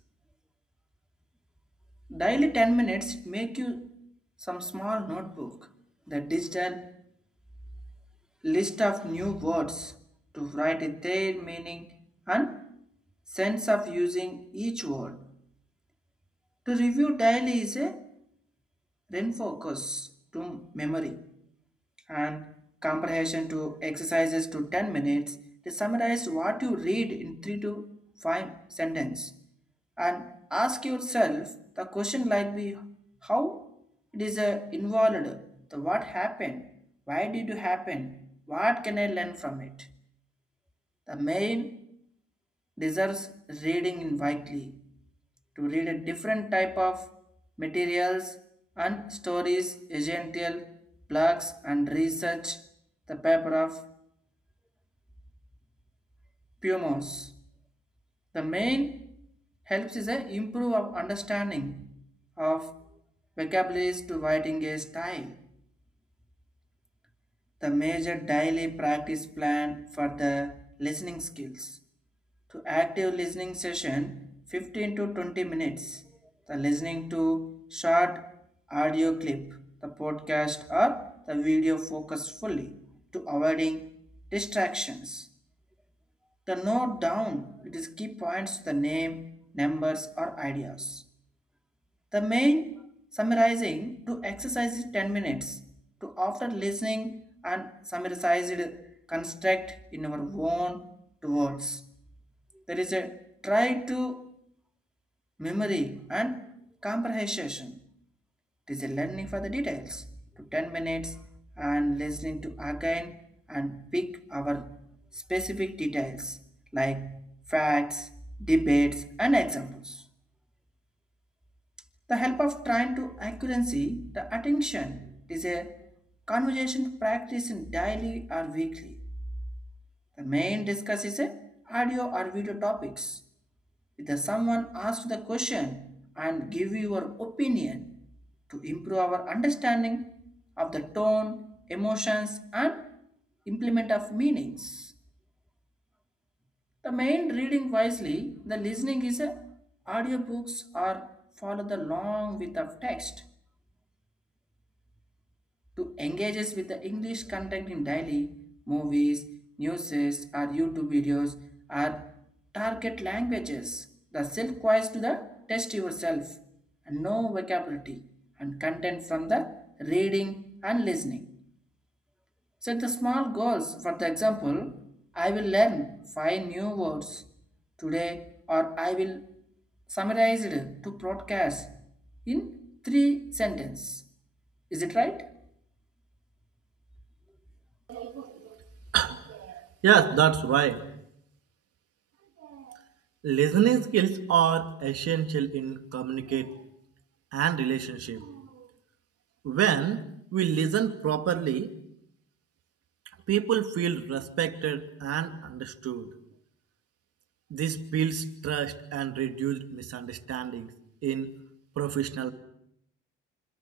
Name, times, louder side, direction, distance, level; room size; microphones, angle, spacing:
voice 1, 2.1-3.9 4.4-5.6 6.1-6.9 8.4-9.9 10.3-11.9 12.3-12.6 13.3-15.2 16.7-18.0 19.1-20.1 20.3-21.2 22.1-22.5 22.8-25.4 25.7-27.9 28.2-29.3 30.0-32.9 33.2-33.6 34.1-36.7 37.1-39.9 41.1-41.8 42.8-44.8 45.6-47.1 47.6-48.4 48.8-50.7 51.1-52.6 53.1-53.9 56.6-57.3 58.3-59.0 59.7-61.9 62.4-62.8 63.4-65.4 67.6-71.8 72.5-76.0 76.5-78.2 78.7-82.8 83.1-83.9 84.3-85.3 86.5-91.0 92.1-92.8 93.1-95.6 96.0-98.8 99.1-100.9 101.2-101.8 102.7-103.2 103.4-104.3 105.4-106.5 106.8-107.8 108.7-110.0 110.4-111.2 111.6-113.2 113.5-114.7 115.1-116.4 116.7-118.1 118.4-120.0 122.1-125.7 126.3-129.0 130.2-131.4 131.7-133.2 134.0-137.9 138.5-140.0 140.6-141.4 141.7-142.8 143.5-144.9 146.8-149.4 149.9-151.1 151.4-153.2 155.8-158.4 158.7-159.3 159.6-161.4 161.7-162.0 162.5-163.8 164.1-166.4 166.9-168.0 168.4-171.3 172.6-174.8 175.1-177.2 177.8-179.3 179.9-181.7 182.3-182.5 182.8-184.0 184.7-185.3, equal, ahead, 2.7 m, -29 dB
voice 2, 187.9-188.5 188.9-190.8 192.4-192.8 193.2-196.6 197.3-198.7 199.4-200.0 200.3-201.7 203.3-206.1 207.5-210.7 211.0-211.3 211.8-212.3, right 9 dB, 55° right, 2.7 m, -27 dB
27.0 x 26.5 x 7.8 m
hypercardioid pair, 70°, 29 cm